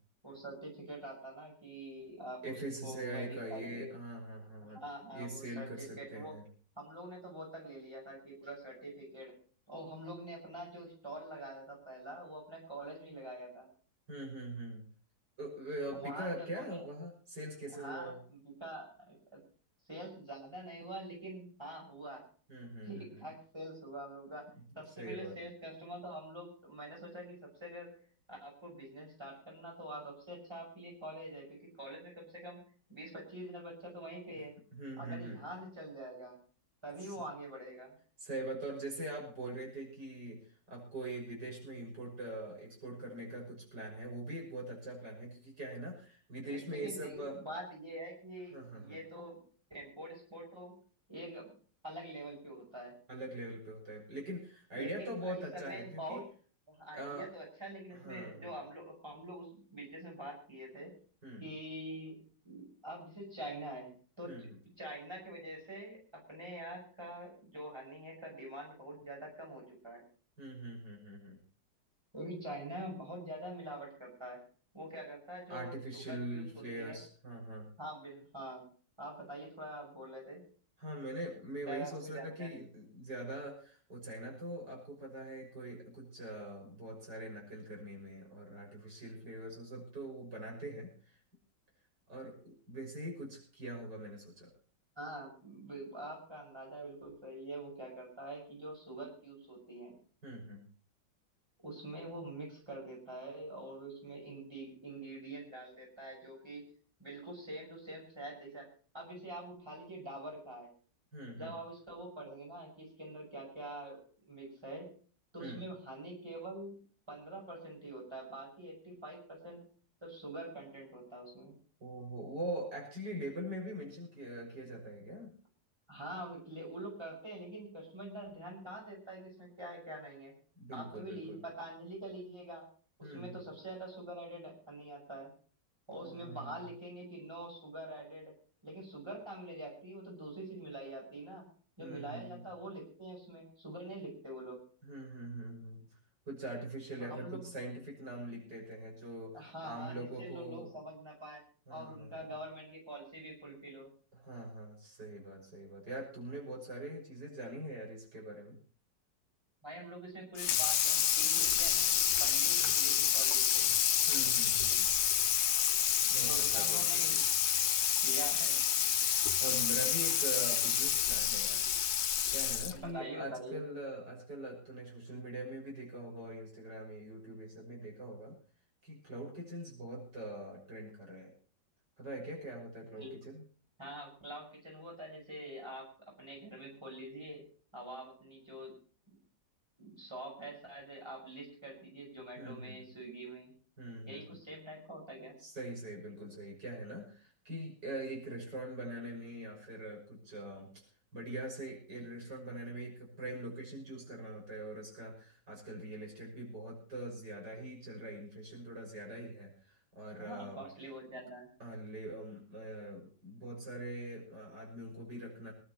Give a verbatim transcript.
वो सर्टिफिकेट आता ना कि आपको एफ एस एस ए आई का वेरीफाई। ये, हाँ हाँ हाँ हाँ, हाँ हाँ, ये वो सेल कर सर्टिफिकेट सकते वो हैं। हम लोग ने तो वो तक ले लिया था कि पूरा सर्टिफिकेट। और हम लोग ने अपना जो स्टॉल लगाया था पहला, वो अपने कॉलेज में ही लगाया था। हम्म हम्म हम्म। तो, अ, बिका वहां जब क्या उन्हें, वहाँ? सेल्स कैसे हुआ हाँ, वो? उनका सेल्स ज्यादा नहीं हुआ, लेकिन हाँ हुआ। हम्म हम्म ठीक हम्म ठाक सेल्स हुआ हम लोग का। हम्म, सबसे सही पहले बात सेल्स है। कस्टमर तो हम लोग, मैंने सोचा कि सबसे अगर आपको बिजनेस स्टार्ट करना तो वहाँ सबसे अच्छा आपके लिए कॉलेज है, क्योंकि कॉलेज में कम से कम बीस पच्चीस हजार बच्चा तो वहीं पे है। हम्म अगर हम्म यहाँ से चल जाएगा तभी वो हम्म। आगे बढ़ेगा। सही बात। और जैसे आप बोल रहे थे कि आपको ये विदेश में इंपोर्ट एक्सपोर्ट करने का कुछ प्लान है, वो भी एक बहुत अच्छा प्लान है, क्योंकि क्या है ना, विदेश में ये लेकिन सब। लेकिन बात ये है कि हाँ हाँ हाँ, ये तो इम्पोर्ट एक्सपोर्ट तो एक अलग लेवल पे होता है। अलग लेवल पे होता है, लेकिन आइडिया तो लेकिन बहुत अच्छा है, इसमें क्योंकि बहुत आ, आइडिया तो अच्छा है, लेकिन इसमें जो हाँ। हम लोग हम लोग उस बिजनेस में बात किए थे हम्म कि अब जैसे चाइना है, तो हम्म च- हम्म, चाइना की वजह से अपने यहाँ का जो हनी है का डिमांड बहुत ज्यादा कम हो चुका है। हम्म हम्म हम्म हम्म हम्म। क्योंकि चाइना बहुत ज्यादा मिलावट करता है। वो क्या करता है, जो शुगर आर्टिफिशियल क्यूब्स होती है। फ्लेयर्स, हाँ हाँ। हाँ बिल हाँ, आप बताइए, थोड़ा आप बोल रहे थे। हाँ, मैंने मैं शायद वही आपको सोच भी रहा था कि जानकारी है। ज्यादा वो चाइना तो आपको पता है, कोई कुछ अ, बहुत सारे नकल करने में और आर्टिफिशियल फ्लेवर्स वो सब तो वो बनाते हैं, और वैसे ही कुछ किया होगा मैंने सोचा। हाँ, बिल- आपका अंदाजा बिल्कुल सही है। वो क्या करता है कि जो शुगर क्यूब्स होती हैं हम्म हम्म उसमें वो मिक्स कर देता है, और उसमें इंग्रेडिएंट डाल देता है जो कि बिल्कुल सेम टू सेम शहद जैसा है। अब जैसे आप उठा लीजिए डाबर का है, हम्म जब आप हम्म इसका वो पढ़ेंगे ना कि इसके अंदर क्या क्या मिक्स है, तो उसमें हम्म हानि केवल पंद्रह परसेंट ही होता है, बाकी एट्टी फाइव परसेंट तो शुगर कंटेंट होता है उसमें। वो वो एक्चुअली लेबल में भी मेंशन किया, किया जाता है क्या? हाँ, वो ले- वो लोग करते हैं, लेकिन कस्टमर इतना ध्यान कहाँ देता है कि इसमें क्या है क्या नहीं है। आप बिल्कुल कभी लीजिए बिल्कुल। पतंजलि का लीजिएगा, उसमें तो हम्म सबसे ज्यादा शुगर एडेड हनी आता है। और उसमें बाहर हाँ लिखेंगे कि नो शुगर एडेड, लेकिन शुगर कहाँ मिलाई जाती है, वो तो दूसरी चीज मिलाई जाती है ना। जो हम्म मिलाया जाता है हम्म वो लिखते हैं, उसमें शुगर नहीं लिखते वो लोग। हम्म हम्म हम्म हम्म। कुछ आर्टिफिशियल तो या हम फिर कुछ लोग, साइंटिफिक नाम लिख देते हैं जो हाँ आम हाँ, लोगों जिससे को। लो, लोग समझ ना पाए हाँ और उनका हाँ गवर्नमेंट की पॉलिसी भी फुलफिल हो। हाँ हाँ, सही बात सही बात यार, तुमने बहुत सारी चीजें जानी है यार इसके बारे में। भाई हम लोग इसमें पूरे पाँच साल किए थे, इसलिए हम लोग कुछ फंडिंग भी मिली थी कॉलेज से। हम्म हम्म हम्म, बहुत तो अच्छा इसका हम लोगों बहुत ने अच्छा। किया है। और मेरा भी एक बिजनेस प्लान है यार। क्या है ना कि बताइए बताइए। आजकल आजकल तूने सोशल मीडिया में भी देखा होगा, और इंस्टाग्राम में, यूट्यूब, ये सब में देखा होगा कि क्लाउड किचन्स बहुत ट्रेंड कर रहे हैं। पता है क्या क्या होता है क्लाउड किचन? हाँ, क्लाउड किचन वो होता है जैसे आप अपने घर में खोल लीजिए। अब आप अपनी जो शॉप है शायद आप लिस्ट कर दीजिए जोमेटो हम्म में, स्विगी में। हम्म हम्म यही कुछ हम्म। सेम टाइप का होता है क्या? सही सही, बिल्कुल सही। क्या है ना कि अ, एक रेस्टोरेंट बनाने में या फिर अ, कुछ अ, बढ़िया से एक रेस्टोरेंट बनाने में एक प्राइम लोकेशन चूज करना होता है, और उसका आजकल रियल एस्टेट भी बहुत ज्यादा ही चल रहा है, इन्फ्लेशन थोड़ा ज्यादा ही है। और हाँ, अ, कॉस्टली बहुत ज्यादा है। अ, ले, अम, अ, बहुत सारे अ, आदमियों को भी रखना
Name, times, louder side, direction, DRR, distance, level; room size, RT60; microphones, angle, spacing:
voice 1, 0.2-3.9 4.6-6.4 6.8-9.3 9.7-13.7 15.9-16.8 17.7-19.4 19.9-22.2 22.9-24.5 24.7-27.9 28.3-34.5 35.0-36.4 36.8-38.0 46.4-49.4 49.7-50.8 51.1-51.5 51.8-52.9 54.7-56.2 56.7-60.9 61.4-64.4 64.8-70.0 72.1-74.4 74.7-77.0 77.8-78.7 79.0-80.4 81.7-82.6 95.0-99.9 101.6-106.7 107.0-108.7 108.9-110.7 111.4-114.9 115.3-116.8 117.1-119.6 120.0-121.5 125.9-130.3 130.7-132.7 133.0-135.3 135.9-138.3 138.6-141.5 141.8-144.6 147.0-147.5 149.3-151.4 151.7-153.9 159.6-163.7 166.3-167.2 168.0-168.6 172.7-173.6 183.0-183.1 183.8-187.4 187.7-188.7 189.8-193.5 194.1-195.4 210.2-211.5, right 1 dB, 15° right, -1 dB, 6.2 m, -45 dB
voice 2, 2.4-4.8 5.1-6.4 14.1-14.9 15.4-18.2 22.5-23.3 24.6-24.7 25.0-25.4 34.7-35.4 37.0-37.1 38.2-47.4 48.5-49.0 53.1-56.2 56.9-57.3 57.9-58.6 61.2-61.4 64.2-64.5 70.4-71.4 75.5-77.7 80.8-91.2 92.1-94.5 100.2-100.7 111.1-111.5 115.4-115.6 121.8-125.3 130.6-131.4 133.0-133.4 136.0-136.6 141.8-142.5 144.8-145.8 146.3-150.7 151.7-152.1 154.1-158.6 164.1-164.9 166.1-167.0 169.4-171.6 172.3-178.4 178.8-181.3 182.0-183.4 192.4-192.8 193.8-194.4 195.4-200.9 201.1-210.7 211.6-215.5, right 1 dB, 70° right, -1 dB, 6.8 m, -43 dB
Water tap faucet / Sink (filling or washing), 160.4-172.9, left 10 dB, 85° left, 1.5 m, -29 dB
25.0 x 12.0 x 3.0 m, 0.42 s
omnidirectional pair, 1.9 m